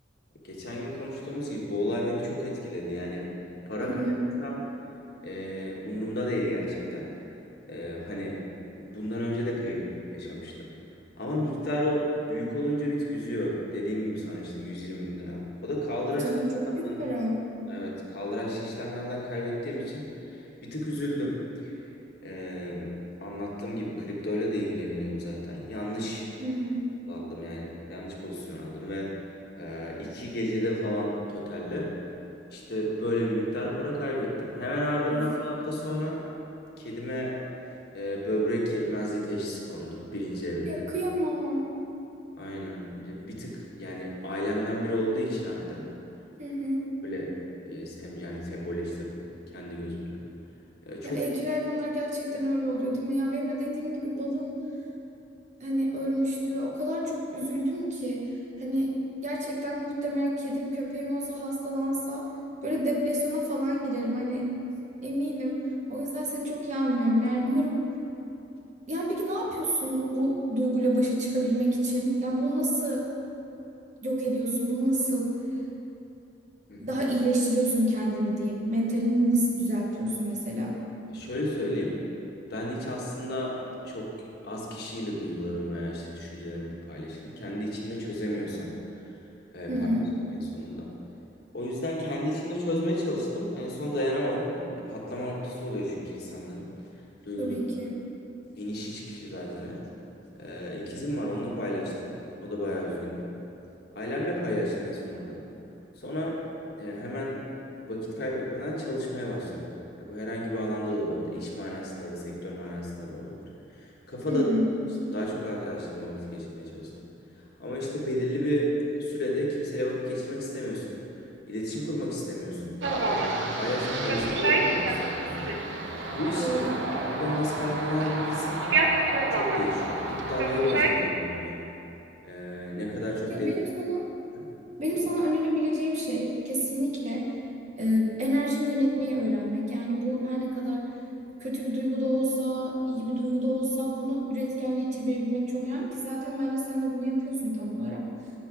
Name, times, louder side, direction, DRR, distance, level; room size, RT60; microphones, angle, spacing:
voice 1, 0.4-3.3 3.7-4.0 4.4-4.6 5.2-7.1 7.7-8.4 8.8-10.7 11.2-16.3 16.7-17.0 17.7-20.1 20.6-21.7 22.2-22.9 23.2-26.3 27.1-29.1 29.6-31.9 32.5-36.2 36.8-37.4 37.9-40.8 42.4-45.9 47.0-47.3 47.6-49.2 49.5-50.2 50.8-51.2 76.7-77.0 81.1-82.0 82.5-83.6 83.8-84.1 84.4-88.7 89.5-89.9 90.3-90.9 91.5-96.7 97.2-97.6 98.6-99.8 100.4-102.1 102.4-103.3 103.9-105.4 106.0-106.4 106.8-107.4 107.8-109.7 110.0-113.4 114.1-114.5 115.1-117.1 117.6-118.7 119.0-120.9 121.5-122.8 123.5-125.5 126.1-126.6 127.1-128.7 129.3-131.6 132.2-133.5 134.3-134.4, left 1 dB, 60° left, -4 dB, 1.4 m, -32 dB
voice 2, 3.8-4.2 16.2-17.4 26.4-26.8 35.1-35.2 40.6-41.6 46.4-46.8 51.0-54.5 55.6-58.2 58.6-58.9 59.2-62.2 62.6-64.4 65.0-65.6 65.9-67.8 68.9-73.0 74.0-75.3 76.8-80.8 89.7-90.1 97.4-97.9 114.3-114.6 126.4-126.7 133.3-134.0 134.8-137.2 137.8-140.8 141.4-148.0, equal, 40° right, -3 dB, 1.3 m, -28 dB
traffic lights message, 122.8-130.9, right 2 dB, 90° right, 0.8 m, -28 dB
8.9 x 4.5 x 6.0 m, 2.8 s
head